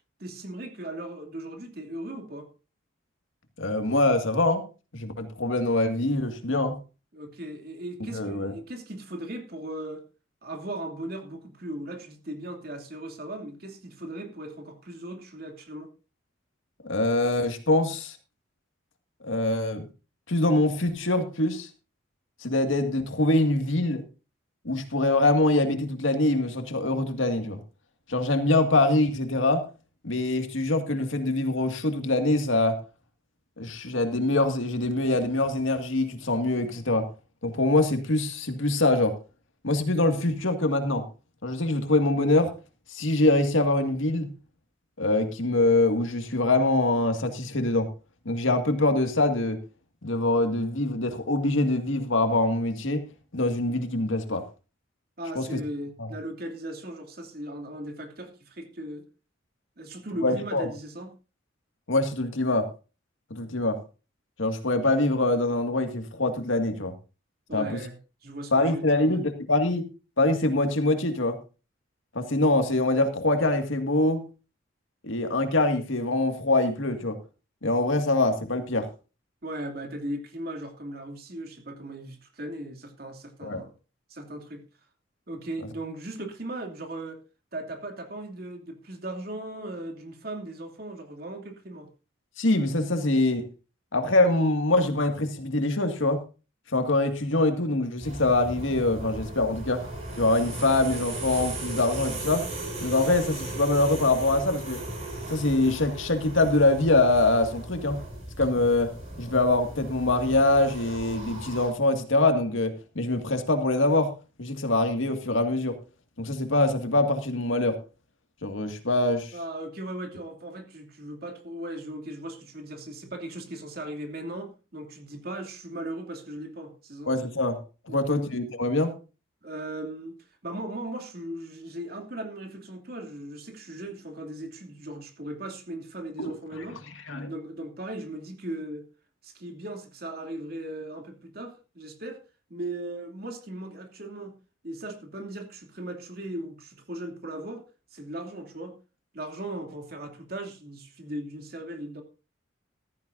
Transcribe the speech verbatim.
T'estimerais qu'à l'heure d'aujourd'hui, t'es heureux ou pas? Euh, moi, ça va, hein. J'ai pas de problème dans ma vie, je suis bien, hein. Ok, et, et Donc, qu'est-ce que, euh, ouais. et qu'est-ce qu'il te faudrait pour euh, avoir un bonheur beaucoup plus haut? Là, tu dis t'es bien, t'es assez heureux, ça va, mais qu'est-ce qu'il te faudrait pour être encore plus heureux que tu l'es actuellement? Euh, je pense euh, plus dans mon futur, plus, c'est d'a- d'être- de trouver une ville où je pourrais vraiment y habiter toute l'année et me sentir heureux toute l'année, tu vois. Genre, j'aime bien Paris, et cetera. Mais je te jure que le fait de vivre au chaud toute l'année, ça, j'ai des meilleures, j'ai des meilleures, il y a des meilleures énergies, tu te sens mieux, et cetera. Donc pour moi, c'est plus, c'est plus ça, genre. Moi, c'est plus dans le futur que maintenant. Genre, je sais que je vais trouver mon bonheur si j'ai réussi à avoir une ville euh, qui me, où je suis vraiment hein, satisfait dedans. Donc j'ai un peu peur de ça, de, de, voir- de vivre, d'être obligé de vivre par rapport à mon métier dans une ville qui me plaise pas. Je Ah, pense que c'est... c'est la localisation, genre ça, c'est un, un des facteurs qui ferait que... Surtout le Ouais, je climat, t'as dit, pense. c'est ça? Ouais, surtout le climat. Surtout le climat. Genre, je pourrais pas vivre euh, dans un endroit où il fait froid toute l'année, tu vois. C'est impossible. Ouais, je vois ce que Paris, tu veux c'est la dire. limite, parce que Paris, Paris c'est moitié-moitié, tu vois. Enfin, c'est non, c'est, on va dire, trois quarts il fait beau, et un quart il fait vraiment froid, il pleut, tu vois. Mais en vrai, ça va, c'est pas le pire. Ouais, bah t'as des climats, genre comme la Russie, eux, je sais pas comment ils vivent toute l'année, certains, certains, Ouais. certains trucs. Ok, Ah, c'est- donc juste le climat, genre, euh, t'as t'as pas, t'as pas envie de, de plus d'argent, euh, d'une femme, des enfants, genre vraiment que le climat. Si, mais ça, ça c'est. Après, m- moi, j'ai pas envie de précipiter les choses, tu vois. Je suis encore étudiant et tout, donc je sais que ça va arriver, euh, enfin, j'espère en tout cas, qu'il y aura une femme, des enfants, plus d'argent et tout ça. Donc en fait, ça, c'est- je suis pas malheureux par rapport à ça, parce que ça, c'est chaque, chaque étape de la vie a, a son truc, hein. C'est comme, euh, je vais avoir peut-être mon mariage et des petits-enfants, et cetera. Donc, euh, mais je me presse pas pour les avoir. Je sais que ça va arriver au fur et à mesure. Donc ça, c'est pas, ça fait pas partie de mon malheur. Genre, euh, je suis pas. je- Ah, ok, ouais, ouais, tu- en, en fait, tu, tu veux pas trop. Ouais, je, ok, je vois ce que tu veux dire. C'est c'est pas quelque chose qui est censé arriver maintenant, donc tu te dis pas, je suis malheureux parce que je l'ai pas, c'est ça? Ouais, c'est ça. Pourquoi Ok, toi, tu aimerais bien? Euh, bah moi, moi, moi je suis- j'ai un peu la même réflexion que toi. Je, je sais que je suis jeune, je fais encore des études. Genre, je pourrais pas assumer une femme et des enfants maintenant. Donc, donc pareil, je me dis que ce qui est bien, c'est que ça arriverait euh, un peu plus tard, j'espère. Mais euh, moi, ce qui me manque actuellement, et ça, je peux pas me dire que je suis prématuré ou que je suis trop jeune pour l'avoir, c'est de l'argent, tu vois. L'argent, on peut en faire à tout âge. Il suffit de- d'une cervelle et d'un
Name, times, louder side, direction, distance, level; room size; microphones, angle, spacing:
voice 1, 0.2-2.5 7.1-10.0 10.4-15.9 55.2-59.0 59.8-61.1 67.5-69.3 79.4-83.7 84.1-84.7 85.3-87.2 87.5-91.9 119.3-127.1 127.9-128.4 129.4-130.2 130.4-136.8 137.3-138.9 139.2-142.2 142.5-144.3 144.6-147.6 147.9-148.7 149.1-152.0, right 1 dB, 50° right, 2.8 m, -38 dB
voice 2, 3.6-4.6 4.9-6.8 8.1-8.5 16.8-18.2 19.2-19.9 20.3-21.7 22.4-24.0 24.6-27.6 28.1-29.6 30.0-32.8 33.6-37.1 37.4-39.1 39.6-41.1 41.4-42.5 42.9-44.3 45.0-47.9 48.3-49.6 50.0-53.1 53.3-54.4 55.4-55.6 56.0-56.1 60.2-60.7 61.9-62.7 63.3-63.8 64.4-66.9 67.5-67.8 68.5-69.9 70.2-71.4 72.1-74.2 75.0-77.2 77.6-78.9 83.4-83.6 92.4-93.5 93.9-96.2 96.7-99.8 100.2-102.4 102.8-104.8 105.3-108.0 108.4-114.1 114.4-115.8 116.2-117.8 118.4-119.3 127.1-127.6 127.9-128.9 136.2-136.3 137.1-137.3, left 2 dB, 85° left, 2.1 m, -24 dB
sound 1, 98.0-111.7, right 2 dB, 35° right, 7.4 m, -37 dB
14.5 x 14.0 x 2.6 m
head